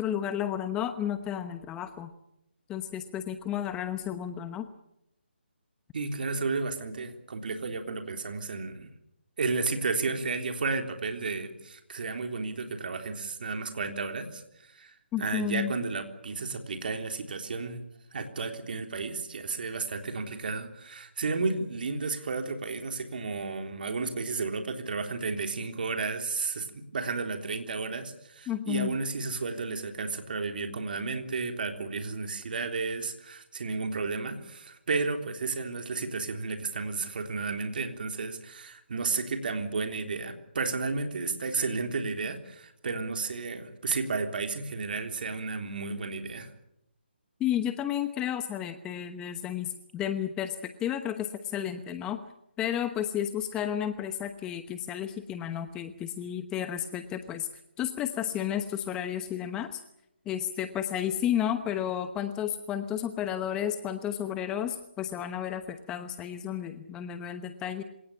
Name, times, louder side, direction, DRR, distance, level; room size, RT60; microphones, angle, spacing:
voice 1, 0.0-2.1 2.7-4.7 15.1-15.7 28.5-28.9 47.4-52.2 52.6-57.5 57.8-59.8 60.3-67.8, left 10 dB, 10° left, 9 dB, 0.9 m, -32 dB
voice 2, 5.9-8.9 9.4-17.8 18.1-46.5, right 4 dB, 55° right, 5 dB, 3.6 m, -32 dB
27.0 x 18.0 x 8.7 m, 0.82 s
figure-of-eight pair, 155°, 6 cm